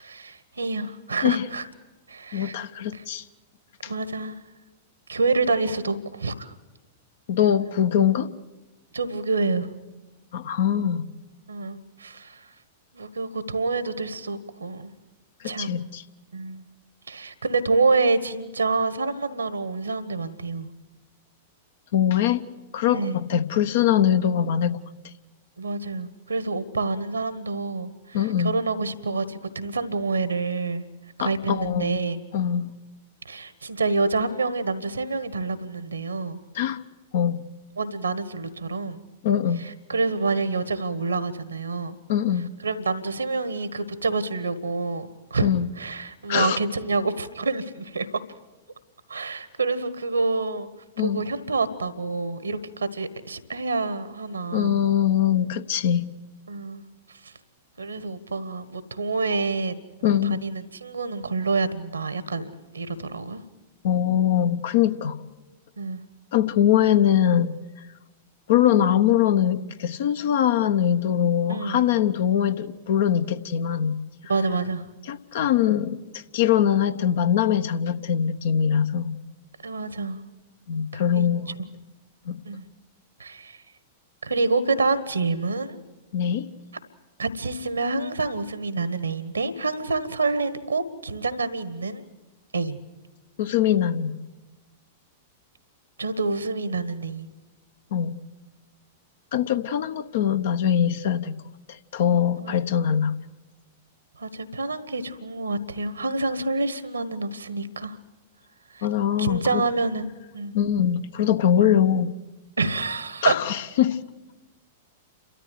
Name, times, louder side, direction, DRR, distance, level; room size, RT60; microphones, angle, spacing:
voice 1, 0.0-1.7 2.1-2.5 2.9-3.0 3.9-4.4 5.1-6.5 8.9-9.7 11.5-12.4 12.9-14.9 15.4-15.8 16.3-16.7 17.1-20.7 22.9-23.2 25.6-30.8 31.2-32.2 33.2-36.4 37.8-39.0 39.6-42.0 42.6-48.2 49.1-50.7 51.0-54.8 56.5-56.8 57.8-59.8 60.1-63.4 65.8-66.0 71.5-71.9 74.3-74.8 79.6-80.2 80.9-81.3 81.6-81.7 82.4-82.6 83.2-83.6 84.2-85.8 87.2-92.0 92.5-92.8 96.0-97.3 102.4-102.5 104.2-108.0 108.8-108.9 109.2-110.5 112.6-113.3, right 3 dB, 75° right, 15 dB, 1.4 m, -27 dB
voice 2, 2.3-3.2 3.8-3.9 7.3-8.3 10.3-11.0 15.4-16.0 21.9-22.4 22.7-24.8 28.1-28.5 31.2-32.0 32.3-32.7 36.5-36.8 37.1-37.4 39.2-39.7 42.1-42.5 45.4-45.7 46.3-46.6 51.0-51.2 54.5-56.1 60.0-60.4 63.8-65.2 66.3-67.6 68.5-74.0 75.1-76.0 76.3-79.2 80.7-81.6 82.3-82.4 86.1-86.5 93.4-94.1 97.9-98.2 99.3-101.4 101.7-103.1 108.8-109.6 110.5-112.1 113.2-114.0, left 9 dB, 55° left, 10 dB, 1.0 m, -22 dB
29.5 x 13.5 x 8.4 m, 1.1 s
figure-of-eight pair, 100°, 0 cm